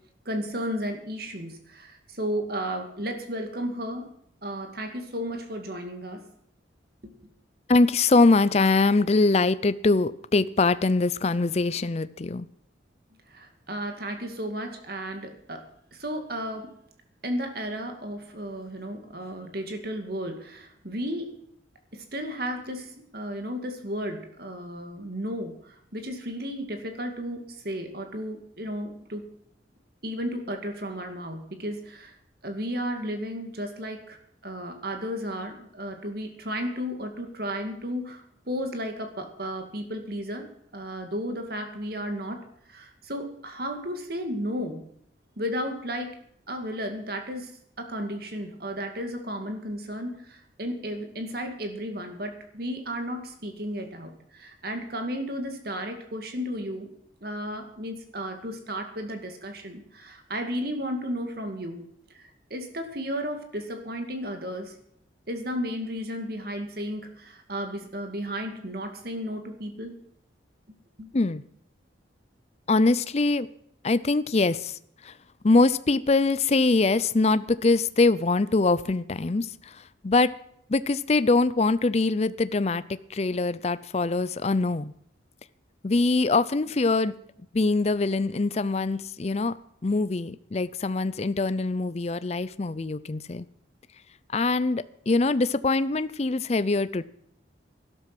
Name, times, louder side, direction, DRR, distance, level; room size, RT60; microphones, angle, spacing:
voice 1, 0.3-4.1 4.4-6.2 13.3-16.7 17.2-21.3 21.9-29.3 30.0-32.2 32.4-42.4 42.7-44.8 45.4-46.2 46.5-47.5 47.8-56.9 57.2-61.8 62.1-64.7 65.3-69.9 71.0-71.1, equal, 55° right, 6 dB, 2.3 m, -34 dB
voice 2, 7.7-12.5 71.1-71.4 72.7-73.5 73.8-74.8 75.0-75.1 75.4-79.8 80.0-80.3 80.7-82.8 83.1-84.9 85.8-87.1 87.5-89.5 89.8-93.4 94.3-97.0, left 3 dB, 35° left, 15 dB, 0.5 m, -23 dB
13.0 x 12.0 x 6.0 m, 0.70 s
head